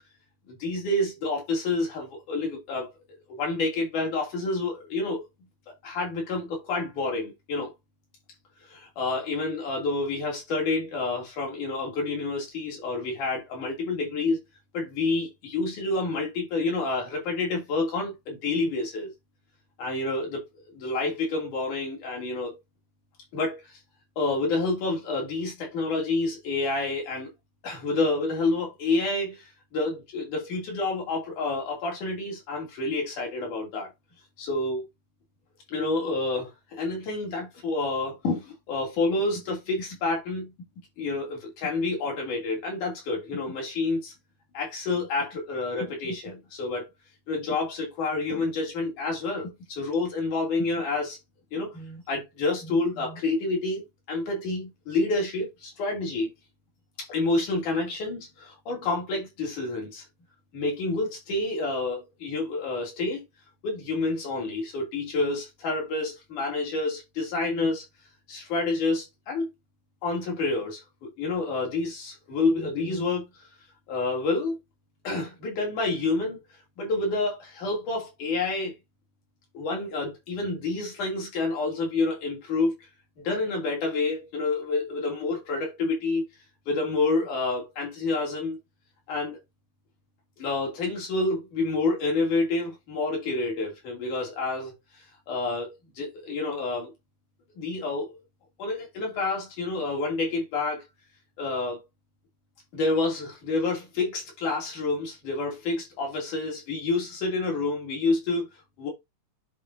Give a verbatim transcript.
These days the offices have uh, like uh, one decade back the offices were, you know, had become uh, quite boring, you know. Uh, even uh, though we have studied uh, from, you know, a good universities, or we had uh, multiple degrees, but we used to do a multiple, you know, uh, repetitive work on a daily basis. And you know, the the life become boring, and you know, but uh, with the help of uh, these technologies, A I, and with the with the help of A I, the the future job op- uh, opportunities, I'm really excited about that. So you know, uh, anything that for uh, uh, follows the fixed pattern, you know, can be automated, and that's good. You know, machines excel at uh, repetition. So but you know, jobs require human judgment as well. So roles involving, you know, as you know, I just told, uh, creativity, empathy, leadership, strategy, emotional connections, or complex decisions making will stay uh, you uh, stay with humans only. So teachers, therapists, managers, designers, strategists, and entrepreneurs, you know, uh, these will be, these work uh, will be done by human, but with the help of AI, one uh, even these things can also be, you know, improved, done in a better way, you know, with, with a more productivity, with a more uh, enthusiasm, and uh, things will be more innovative, more creative, because as uh, j- you know, uh, the uh, on- in the past, you know, uh, one decade back, uh, there was there were fixed classrooms, there were fixed offices, we used to sit in a room, we used to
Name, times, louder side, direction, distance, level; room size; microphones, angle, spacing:
voice 1, 0.5-2.9 3.3-5.2 5.8-7.7 8.7-14.4 14.7-19.1 19.8-20.5 20.7-22.6 23.3-23.6 24.2-27.3 27.6-29.5 29.7-33.9 34.4-34.8 35.7-40.5 41.0-44.1 44.5-46.9 47.3-51.2 51.5-56.3 57.0-60.0 60.5-63.2 63.6-67.9 68.3-69.5 70.0-73.3 73.9-74.6 75.0-76.4 76.8-78.7 79.5-82.7 83.2-86.2 86.7-88.6 89.1-89.4 90.4-94.7 95.3-96.9 97.5-98.2 98.6-100.8 101.4-101.8 102.7-108.5 108.8-108.9, left 3 dB, 65° left, 4.3 m, -28 dB
10.5 x 4.2 x 2.7 m
omnidirectional pair, 3.8 m